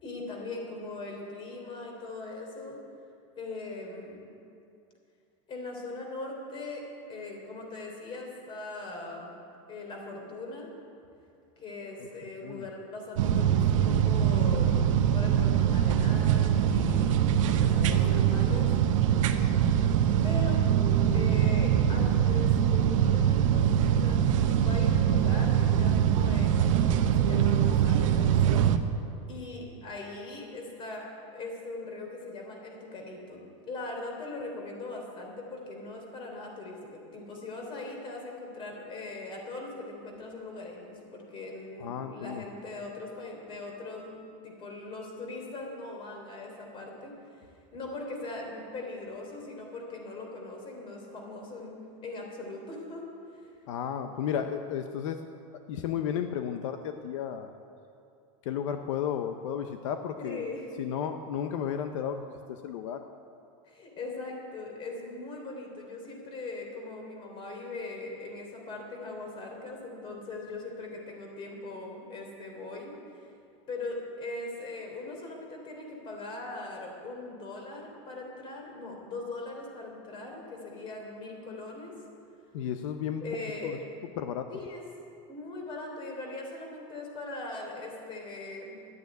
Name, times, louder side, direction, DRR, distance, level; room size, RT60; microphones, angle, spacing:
voice 1, 0.0-2.8 3.4-4.3 5.5-9.3 9.7-10.7 11.6-18.7 20.2-20.7 21.1-28.3 29.3-47.1 47.7-53.0 53.3-53.5 60.2-60.8 63.7-73.2 73.7-81.9 83.2-83.9 84.5-84.8 85.3-88.8, left 2 dB, 30° left, 1 dB, 3.5 m, -40 dB
sound 1, 13.2-28.8, right 9 dB, 85° right, 0.9 m, -23 dB
voice 2, 41.8-42.4 53.7-55.2 55.7-57.5 58.4-60.5 60.8-63.0 82.5-83.2 83.6-83.8 84.2-84.5, left 8 dB, 80° left, 7 dB, 0.8 m, -33 dB
12.0 x 9.4 x 9.2 m, 2.5 s
supercardioid pair, 145°, 16 cm